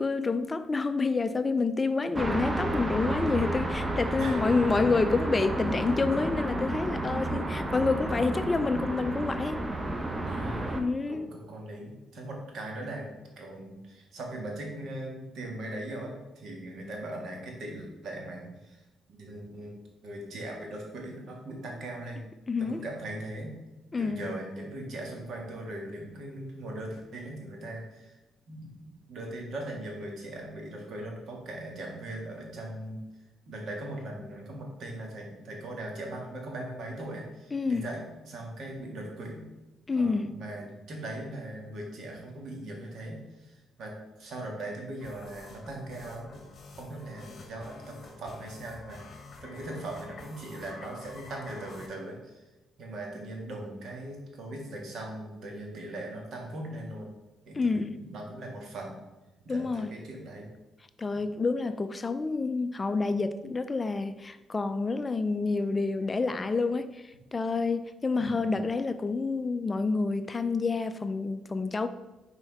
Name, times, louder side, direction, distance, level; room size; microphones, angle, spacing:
voice 1, 0.0-9.6 10.7-11.2 22.5-22.8 23.9-24.3 37.5-37.9 39.9-40.3 57.5-58.0 59.5-59.9 61.0-67.0 67.3-71.9, left 3 dB, 25° left, 0.4 m, -28 dB
sound 1, 2.2-10.8, right 1 dB, 20° right, 0.7 m, -31 dB
voice 2, 4.2-4.8 5.7-5.9 10.3-13.1 13.4-18.8 19.1-22.3 22.6-23.5 24.0-28.1 28.5-33.0 33.5-39.5 40.0-43.9 44.2-46.3 46.8-49.0 49.4-52.4 52.8-57.1 57.5-59.0 59.5-60.5 68.2-68.6, right 1 dB, 65° right, 1.6 m, -40 dB
sound 2, 45.0-51.9, left 3 dB, 45° left, 1.1 m, -48 dB
5.9 x 4.3 x 4.1 m
cardioid pair, 90°, 0 cm